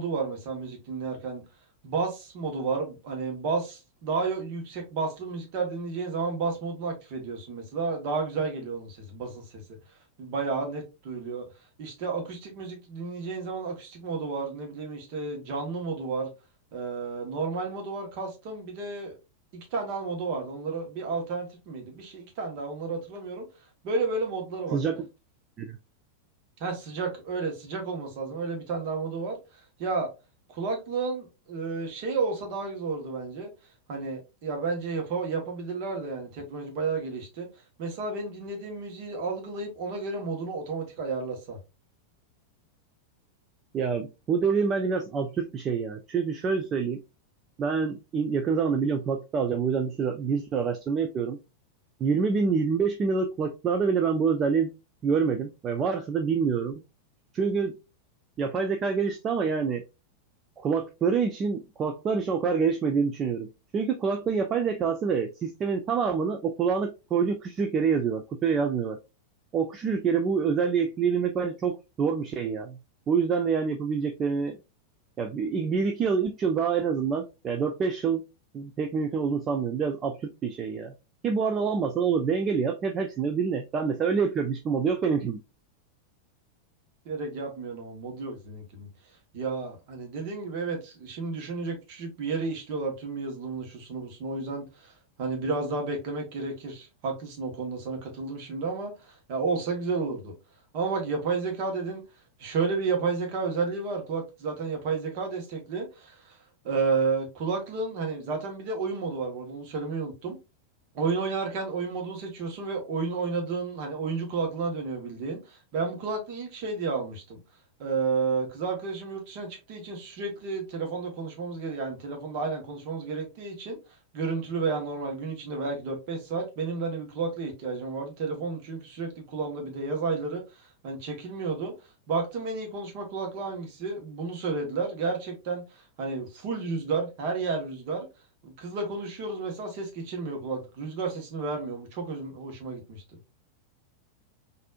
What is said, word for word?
modu var mesela müzik dinlerken. Bas modu var. Hani bas daha yüksek baslı müzikler dinleyeceğin zaman bas modunu aktif ediyorsun mesela. Daha güzel geliyor onun sesi, basın sesi. Bayağı net duyuluyor. İşte akustik müzik dinleyeceğin zaman akustik modu var. Ne bileyim işte canlı modu var. Ee, normal modu var, custom. Bir de iki tane daha modu vardı. Onlara bir alternatif miydi? Bir şey iki tane daha onları hatırlamıyorum. Böyle böyle modları var. Sıcak. Ha sıcak öyle sıcak olması lazım. Öyle bir tane daha modu var. Ya kulaklığın e, şey olsa daha güzel olurdu bence. Hani ya bence yapa, yapabilirler de yani teknoloji bayağı gelişti. Mesela benim dinlediğim müziği algılayıp ona göre modunu otomatik ayarlasa. Ya bu dediğim bence biraz absürt bir şey ya. Çünkü şöyle söyleyeyim. Ben yakın zamanda milyon kulaklık alacağım. O yüzden bir sürü, bir sürü araştırma yapıyorum. yirmi bin, yirmi beş bin liralık kulaklıklarda bile ben bu özelliği görmedim. Ve varsa da bilmiyorum. Çünkü yapay zeka gelişti ama yani kulaklıkları için, kulaklıklar için o kadar gelişmediğini düşünüyorum. Çünkü kulaklığın yapay zekası ve sistemin tamamını o kulağına koyduğu küçücük yere yazıyorlar. Kutuya yazmıyorlar. O küçücük yere bu özelliği ekleyebilmek bence çok zor bir şey yani. Bu yüzden de yani yapabileceklerini ya bir iki yıl, üç yıl daha en azından yani dört beş yıl pek mümkün olduğunu sanmıyorum. Biraz absürt bir şey ya. Ki bu arada olmasa da olur. Dengeli yap. Hep hepsini dinle. Ben mesela öyle yapıyorum. Hiçbir modu yok benimkinin. Gerek yapmıyorsun ama modu yok seninkinin. Ya hani dediğin gibi evet şimdi düşünecek küçücük bir yere işliyorlar tüm yazılımını şusunu busunu o yüzden hani biraz daha beklemek gerekir. Haklısın o konuda sana katıldım şimdi ama ya olsa güzel olurdu. Ama bak yapay zeka dedin şöyle bir yapay zeka özelliği var. Kulaklık zaten yapay zeka destekli. Ee, kulaklığın hani zaten bir de oyun modu var bu arada onu söylemeyi unuttum. Oyun oynarken oyun modunu seçiyorsun ve oyun oynadığın hani oyuncu kulaklığına dönüyor bildiğin. Ben bu kulaklığı ilk şey diye almıştım. Ee, kız arkadaşım yurt dışına çıktığı için sürekli telefonda konuşmamız gerekiyor. Yani telefonda aynen konuşmamız gerektiği için görüntülü veya normal gün içinde belki dört beş saat benim de hani bir kulaklığa ihtiyacım vardı. Telefonum çünkü sürekli kulağımda bir de yaz ayları hani çekilmiyordu. Baktım en iyi konuşma kulaklığı hangisi? Bunu söylediler. Gerçekten hani full rüzgar, her yer rüzgar. Kızla konuşuyoruz mesela ses geçirmiyor kulaklık. Rüzgar sesini vermiyor. Bu çok hoşuma gitmişti.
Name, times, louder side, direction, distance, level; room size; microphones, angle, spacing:
voice 1, 0.0-1.4 1.8-9.6 10.2-11.4 11.8-16.3 16.7-19.1 19.5-23.4 23.8-24.8 26.6-29.4 29.8-30.1 30.5-33.5 33.9-37.5 37.8-41.6 87.0-88.9 89.3-100.3 100.7-102.0 102.4-110.4 110.9-117.4 117.8-123.8 124.1-131.7 132.1-138.1 138.4-143.0, right 4 dB, 45° right, 1.2 m, -32 dB
voice 2, 24.7-25.1 25.6-25.8 43.7-47.0 47.6-51.4 52.0-54.7 55.0-56.8 57.3-57.8 58.4-59.8 60.6-63.5 63.7-69.0 69.5-72.8 73.1-74.6 75.2-78.2 78.5-80.9 81.2-85.4, right 5 dB, 25° right, 0.4 m, -26 dB
4.2 x 2.6 x 2.4 m
figure-of-eight pair, 90°, 0 cm